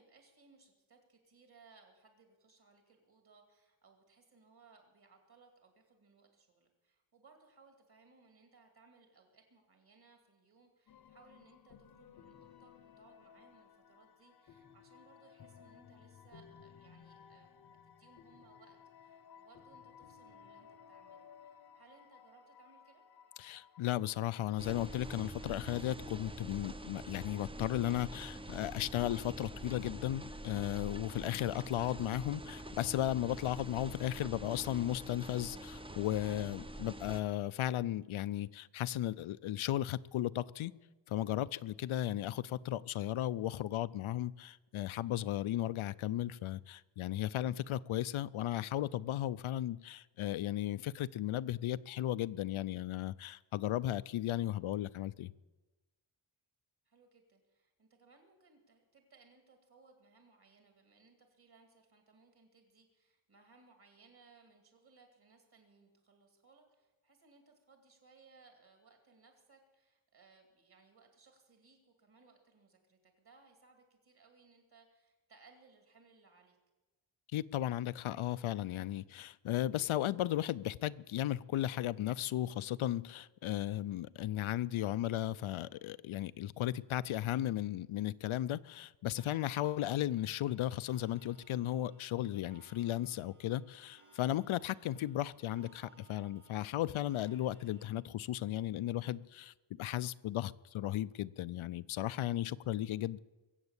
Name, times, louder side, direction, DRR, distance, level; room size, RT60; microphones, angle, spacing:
voice 1, 0.0-17.6 17.8-23.0 56.8-76.6, right 4 dB, 50° right, 4 dB, 2.5 m, -65 dB
sound 1, 10.9-25.9, left 7 dB, 45° left, 0.8 m, -59 dB
voice 2, 23.4-40.7 41.1-55.3 77.3-103.2, left 13 dB, 75° left, 16 dB, 0.5 m, -35 dB
sound 2, 24.6-37.2, right 1 dB, 10° right, 0.6 m, -46 dB
Clock, 89.2-97.9, right 5 dB, 85° right, 3.6 m, -64 dB
22.0 x 7.8 x 8.2 m, 1.1 s
wide cardioid pair, 165°, 50 cm